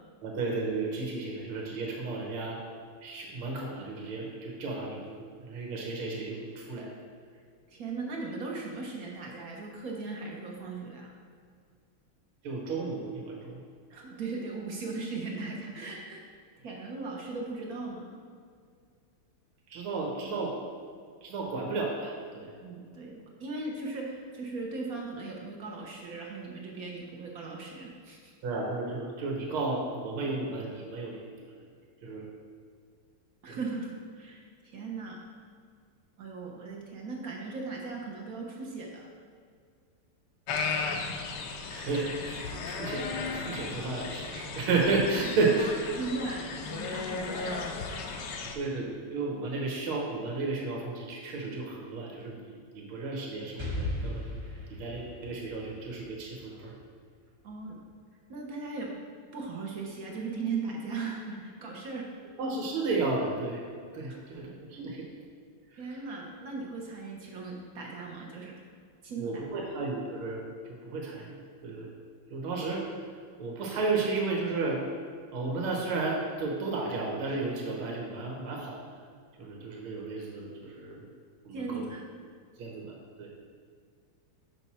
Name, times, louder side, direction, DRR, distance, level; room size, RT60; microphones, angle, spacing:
voice 1, 0.2-2.6 3.0-6.9 12.4-13.6 19.7-20.6 21.2-22.5 28.4-31.2 32.0-32.3 33.5-33.6 41.7-43.1 43.3-45.9 48.5-54.3 54.7-56.7 62.4-63.6 63.9-65.1 65.7-66.0 69.2-71.9 72.3-72.9 73.4-74.8 75.3-78.8 79.4-81.1 81.5-81.9 82.6-83.3, right 3 dB, 75° right, -1 dB, 2.0 m, -33 dB
voice 2, 7.7-11.1 13.9-16.2 16.6-18.1 22.6-28.3 33.4-35.2 36.2-39.1 45.5-45.6 46.0-47.7 57.4-57.8 58.3-58.9 59.3-62.1 64.1-64.2 65.8-68.5 69.0-69.4 81.5-82.0, right 3 dB, 55° right, -1 dB, 1.2 m, -38 dB
sound 1, 40.5-48.6, left 4 dB, 70° left, 1.1 m, -35 dB
Explosion, 53.6-57.4, left 1 dB, 20° right, 0.7 m, -37 dB
6.7 x 6.0 x 4.3 m, 2.1 s
omnidirectional pair, 2.4 m